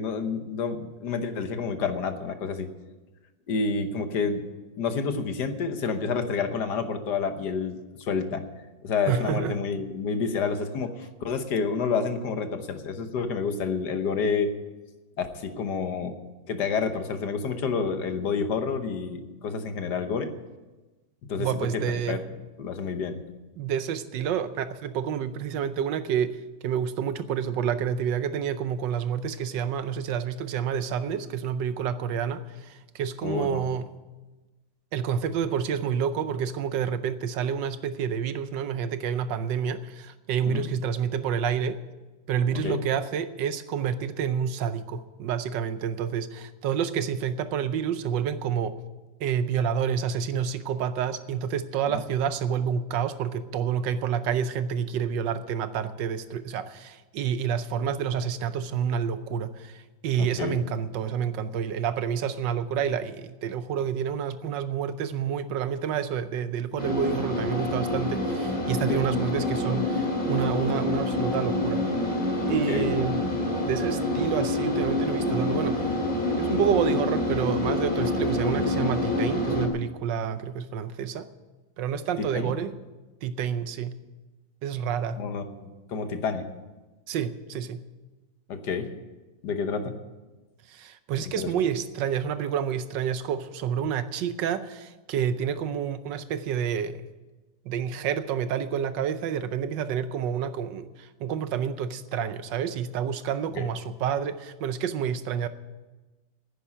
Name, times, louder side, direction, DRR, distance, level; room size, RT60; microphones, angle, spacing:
voice 1, 0.0-2.7 3.5-4.4 4.8-7.8 8.1-8.4 8.8-14.5 15.2-16.2 16.5-20.3 21.2-21.5 21.7-21.8 22.1-22.2 22.6-23.2 33.2-33.7 40.5-40.7 42.6-42.8 51.9-52.0 60.2-60.6 68.9-69.0 72.5-72.9 82.2-82.5 85.2-86.5 88.5-88.9 89.4-89.9 91.2-91.5 103.6-103.7, left 5 dB, 65° left, 8 dB, 1.6 m, -29 dB
voice 2, 9.1-9.6 21.4-22.2 23.6-33.9 34.9-41.8 42.3-48.8 49.2-71.8 72.5-73.3 73.6-76.0 76.2-81.3 81.8-82.7 83.2-84.0 84.6-85.2 87.1-87.8 90.7-97.0 97.6-105.5, right 8 dB, 75° right, 12 dB, 1.4 m, -29 dB
sound 1, 66.8-79.7, left 1 dB, 25° left, 2.2 m, -27 dB
10.0 x 9.8 x 10.0 m, 1.2 s
omnidirectional pair, 2.0 m